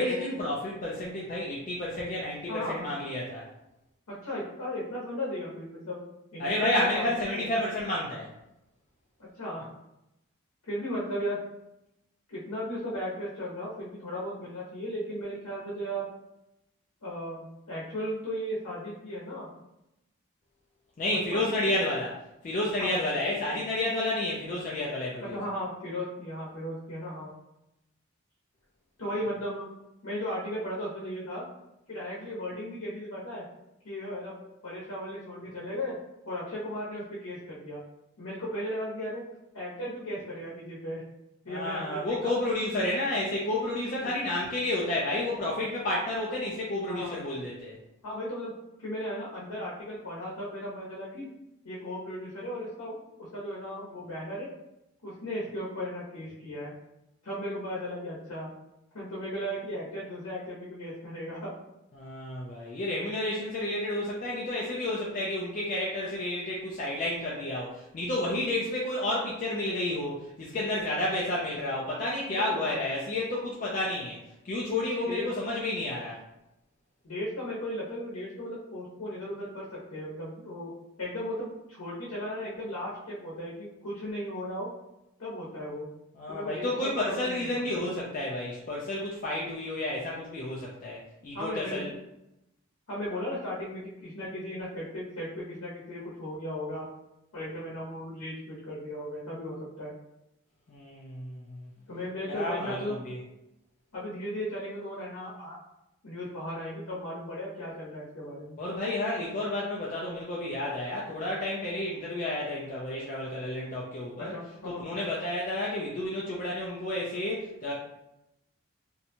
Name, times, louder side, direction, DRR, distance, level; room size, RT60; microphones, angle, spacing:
voice 1, 0.0-3.5 6.4-8.3 21.0-22.1 22.4-25.4 41.5-47.7 62.0-74.2 74.4-76.2 86.2-91.9 100.7-101.6 102.3-103.2 108.6-114.3 114.8-117.7, left 1 dB, 35° left, -5 dB, 0.3 m, -31 dB
voice 2, 2.5-2.9 4.1-6.0 6.3-7.1 7.4-7.6 9.2-9.7 10.7-11.4 12.3-16.1 17.0-19.5 21.1-21.5 22.8-23.0 25.2-27.3 29.0-29.7 30.0-31.4 31.9-33.4 33.8-34.4 34.6-36.0 36.3-37.8 38.2-39.2 39.5-41.0 41.4-42.4 44.0-44.1 46.9-47.1 48.0-48.5 48.8-51.3 51.6-53.0 53.3-54.5 55.0-56.7 57.2-58.5 58.9-61.5 72.3-72.8 74.9-75.3 77.0-80.7 81.0-84.7 85.2-85.9 86.3-87.8 91.3-91.9 92.9-96.9 97.3-99.9 101.9-103.0 103.9-105.6 106.0-108.6 114.2-114.8, equal, 90° left, -6 dB, 0.8 m, -36 dB
2.6 x 2.1 x 2.8 m, 0.89 s
head